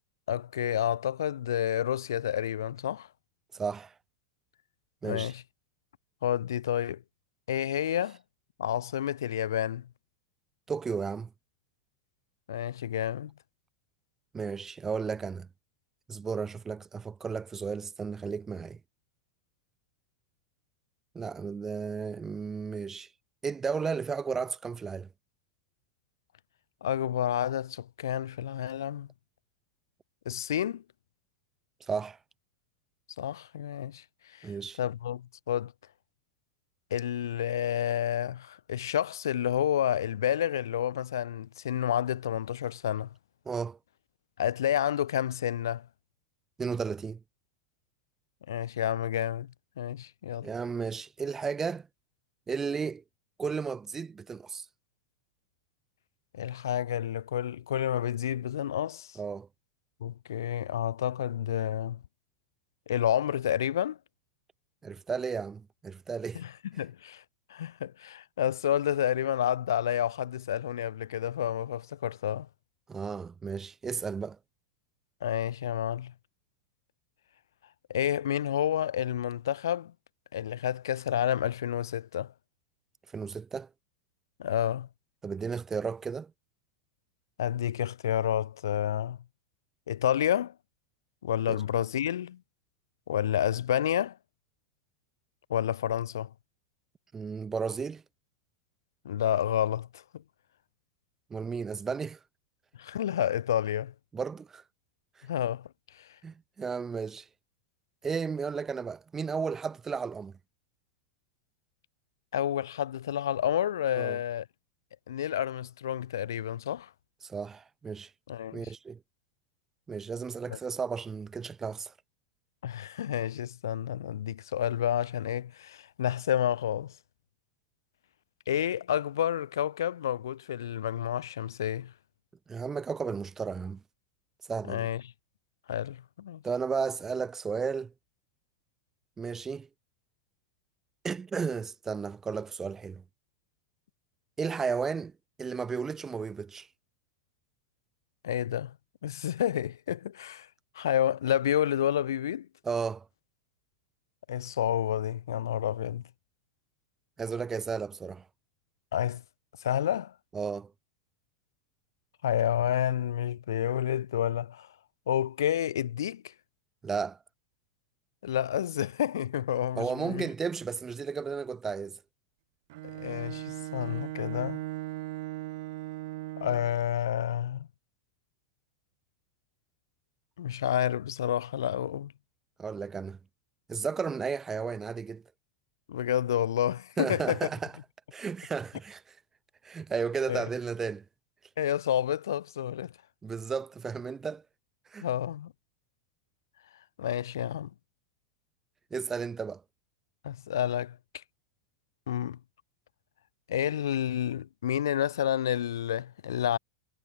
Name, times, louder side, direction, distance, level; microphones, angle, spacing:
voice 1, 0.3-3.1 5.0-5.4 6.2-7.0 7.5-8.2 8.6-9.9 12.5-13.3 26.8-29.1 30.2-30.8 33.2-34.0 34.3-34.5 34.8-35.7 36.9-43.1 44.4-45.9 48.5-50.5 56.3-59.1 60.0-62.0 62.9-64.0 66.3-67.2 67.5-72.5 75.2-76.1 77.9-79.9 80.3-82.3 84.4-84.9 87.4-89.2 89.9-90.5 91.2-92.4 93.1-94.2 95.5-96.3 99.0-100.2 102.8-103.9 105.2-105.7 106.0-106.1 112.3-114.5 115.1-116.9 118.3-118.7 120.5-120.6 122.6-126.9 128.5-131.9 134.7-135.0 135.7-136.4 148.2-148.8 149.0-150.5 150.7-152.5 154.3-156.0 158.9-159.2 159.6-160.1 162.2-164.7 165.1-166.3 168.2-170.3 173.0-174.6 176.4-177.7 180.4-182.1 185.9-187.4 190.3-190.5 191.6-192.9 195.0-195.5 197.0-197.7 200.2-201.2 202.1-202.4 203.5-206.6, left 10 dB, 70° left, 0.9 m, -29 dB
voice 2, 3.5-3.9 5.0-5.3 10.7-11.3 14.3-15.5 16.1-18.8 21.1-23.1 23.4-25.1 31.9-32.2 34.4-34.8 43.5-43.8 46.6-47.2 50.4-51.9 52.5-53.0 53.4-54.7 59.2-59.5 64.8-66.4 72.9-74.4 83.1-83.7 85.2-86.3 91.5-91.6 97.1-98.0 101.3-102.2 104.1-104.6 105.2-105.3 106.2-107.3 108.0-110.3 113.9-114.2 117.2-118.1 118.5-119.0 119.9-121.9 132.5-133.8 134.5-134.9 136.4-137.9 139.2-139.7 141.0-143.0 144.4-145.1 145.4-146.7 152.6-153.1 157.2-158.2 160.3-160.7 166.8-167.2 169.8-172.0 182.6-183.2 183.7-185.2 187.0-187.7 188.1-189.0 189.6-191.0 193.2-194.4 194.9-195.1 198.9-199.6, right 5 dB, 20° right, 0.7 m, -33 dB
Bowed string instrument, 172.7-176.9, right 19 dB, 60° right, 0.9 m, -38 dB
figure-of-eight pair, 90°, 2 cm